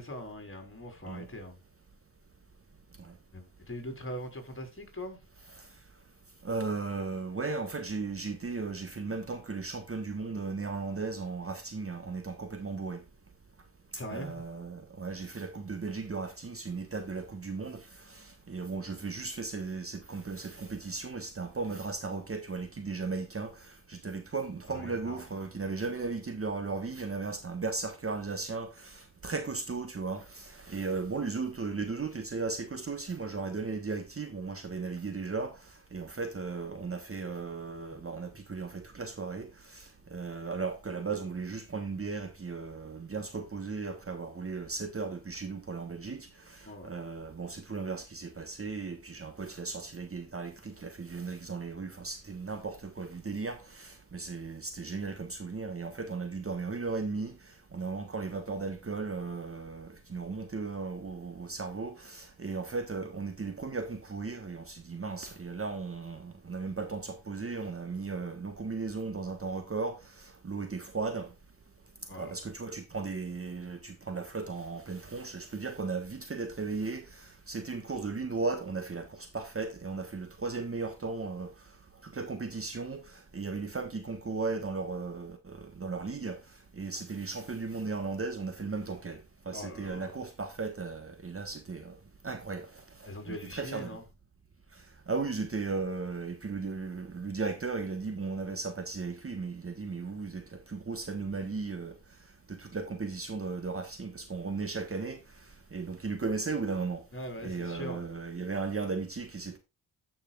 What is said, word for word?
ça, hein, il y a un moment, il faut mmh. arrêter. Hein. Ouais. T'as eu d'autres aventures fantastiques, toi? euh, Ouais, en fait, j'ai, j'ai, été, euh, j'ai fait le même temps que les championnes du monde néerlandaises en rafting, en étant complètement bourré. Sérieux? euh, Ouais, j'ai fait la Coupe de Belgique de rafting, c'est une étape de la Coupe du monde. Et bon, je fais juste fait cette, cette, cette compétition, et c'était un peu en mode Rasta Rocket, tu vois, l'équipe des Jamaïcains. J'étais avec trois, trois moules à gaufres euh, qui n'avaient jamais navigué de leur, leur vie. Il y en avait un, c'était un berserker alsacien, très costaud, tu vois. Et euh, bon, les, autres, les deux autres étaient assez costauds aussi. Moi, j'aurais donné les directives. Bon, moi, je savais naviguer déjà. Et en fait, euh, on a fait, euh, bah, on a picolé en fait toute la soirée. Euh, alors qu'à la base, on voulait juste prendre une bière et puis euh, bien se reposer après avoir roulé sept heures depuis chez nous pour aller en Belgique. Ouais. Euh, bon, c'est tout l'inverse qui s'est passé. Et puis j'ai un pote, il a sorti la guitare électrique, il a fait du Hendrix dans les rues. Enfin, c'était n'importe quoi, du délire. Mais c'est, c'était génial comme souvenir. Et en fait, on a dû dormir une heure et demie. On avait encore les vapeurs d'alcool euh, qui nous remontaient au, au, au cerveau. Et en fait, on était les premiers à concourir et on s'est dit mince. Et là, on n'a même pas le temps de se reposer. On a mis euh, nos combinaisons dans un temps record. L'eau était froide. Ouais. Parce que tu vois, tu te prends, des, tu te prends de la flotte en, en pleine tronche. Et je peux dire qu'on a vite fait d'être réveillés. C'était une course de ligne droite. On a fait la course parfaite et on a fait le troisième meilleur temps euh, toute la compétition. Et il y avait les femmes qui concouraient dans leur, euh, dans leur ligue. Et c'était les championnes du monde néerlandaises, on a fait le même temps qu'elles. Enfin, oh c'était là là. La course parfaite, euh, et là c'était euh, incroyable. Elles ont dû être très fières, non? Ah oui, j'étais. Euh, et puis le, le directeur, il a dit, bon, on avait sympathisé avec lui, mais il a dit, mais vous, vous êtes la plus grosse anomalie euh, de toute la compétition de, de rafting, parce qu'on revenait chaque année, et donc il nous connaissait au bout d'un moment. Ah ouais, et euh, il y avait un lien d'amitié qui s'était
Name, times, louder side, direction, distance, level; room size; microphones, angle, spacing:
voice 1, 0.0-1.6 3.3-5.2 13.9-14.4 24.7-25.2 37.9-38.0 46.7-46.9 72.1-72.3 89.5-90.1 93.0-94.0 107.1-108.0, equal, 30° left, 3.9 m, -41 dB
voice 2, 6.4-13.0 14.1-35.7 35.9-71.3 72.1-81.5 82.0-86.4 86.8-89.2 89.4-92.0 92.2-92.7 93.0-94.0 95.1-101.9 102.5-105.2 105.7-107.0 107.4-109.6, right 4 dB, 30° right, 1.3 m, -36 dB
16.0 x 5.8 x 2.4 m
supercardioid pair, 55°, 44 cm